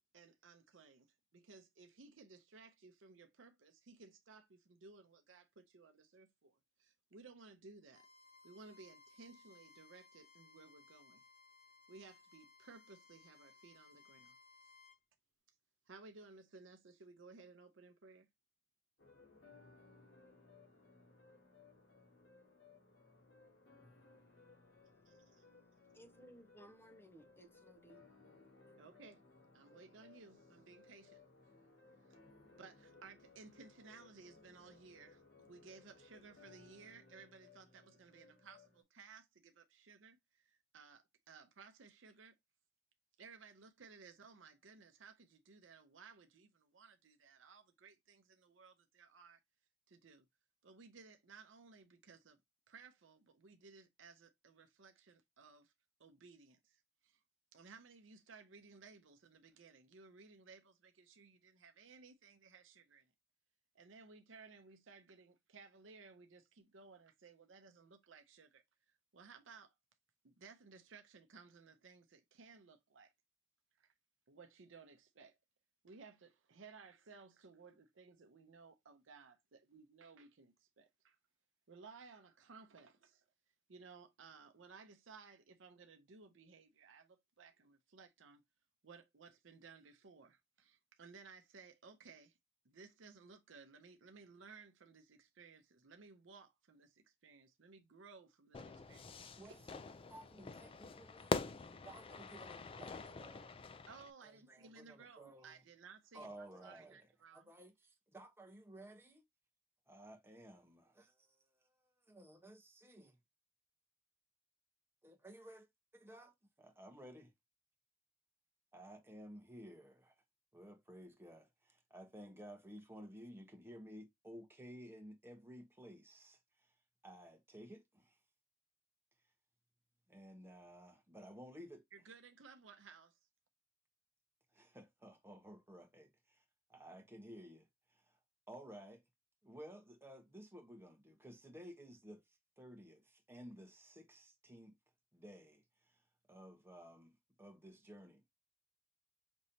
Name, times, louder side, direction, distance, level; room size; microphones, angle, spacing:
voice 1, 0.1-8.1 8.4-11.2 11.9-14.4 14.6-14.7 15.9-18.3 25.1-25.4 28.8-29.2 29.5-31.2 32.1-32.2 32.6-42.3 43.2-49.4 49.9-50.3 50.6-52.4 52.7-55.7 56.0-57.2 57.5-63.0 63.7-68.6 68.9-69.7 70.2-73.1 73.8-73.9 74.3-75.4 75.8-81.2 81.7-83.2 83.7-88.4 88.8-92.4 92.6-99.1 99.4-99.6 103.9-107.5 131.9-133.2, right 4 dB, 75° right, 0.7 m, -59 dB
Bowed string instrument, 7.9-15.0, left 4 dB, 50° left, 2.8 m, -64 dB
sound 1, 19.0-38.8, left 3 dB, 85° left, 2.3 m, -64 dB
voice 2, 25.9-28.1, right 1 dB, 10° left, 0.8 m, -60 dB
Fire / Fireworks, 98.5-104.1, left 4 dB, 30° left, 0.4 m, -44 dB
voice 3, 100.1-101.5 101.8-103.6 104.2-105.6 106.1-109.2 109.9-113.2 115.0-115.7 115.9-116.3 116.6-117.3 118.7-120.1 120.5-126.4 127.0-128.2 130.1-131.8 134.5-136.4 136.7-138.2 138.5-139.0 139.4-144.7 145.1-146.0 146.3-147.1 147.4-148.2, equal, 10° right, 1.0 m, -55 dB
5.2 x 3.1 x 2.7 m
head